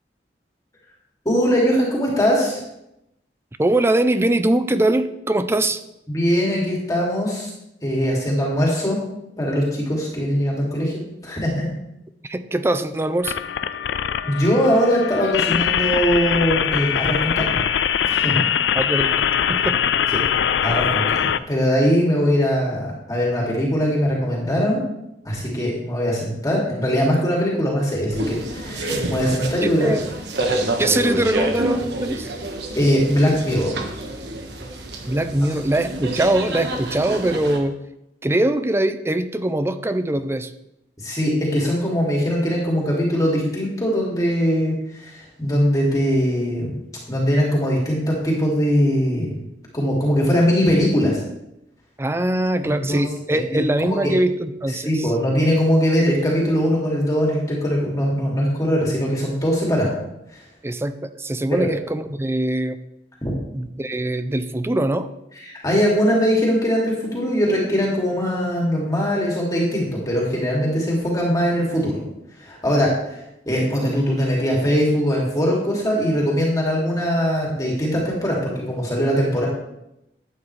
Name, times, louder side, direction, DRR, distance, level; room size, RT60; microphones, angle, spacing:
voice 1, 1.2-2.6 6.1-7.5 7.8-9.0 9.4-11.6 14.2-17.6 18.1-18.4 20.1-20.2 20.6-24.8 25.2-30.0 32.8-33.7 41.0-44.7 45.0-46.8 47.1-49.4 49.7-51.2 52.6-53.0 53.3-54.1 54.8-59.9 61.5-61.7 63.2-63.3 65.5-72.0 72.4-72.9 73.5-79.5, equal, 20° left, -3 dB, 2.4 m, -21 dB
voice 2, 3.6-5.8 12.3-13.4 18.8-19.1 19.5-19.8 29.6-30.0 30.8-32.3 35.1-37.7 38.2-40.5 52.0-55.1 60.6-62.8 63.5-65.1, right 1 dB, 15° right, 10 dB, 0.4 m, -22 dB
sound 1, 13.2-21.4, left 8 dB, 85° left, 0.4 m, -22 dB
sound 2, 28.1-37.6, right 1 dB, 70° right, 1.4 m, -28 dB
12.5 x 8.6 x 3.3 m, 0.85 s
head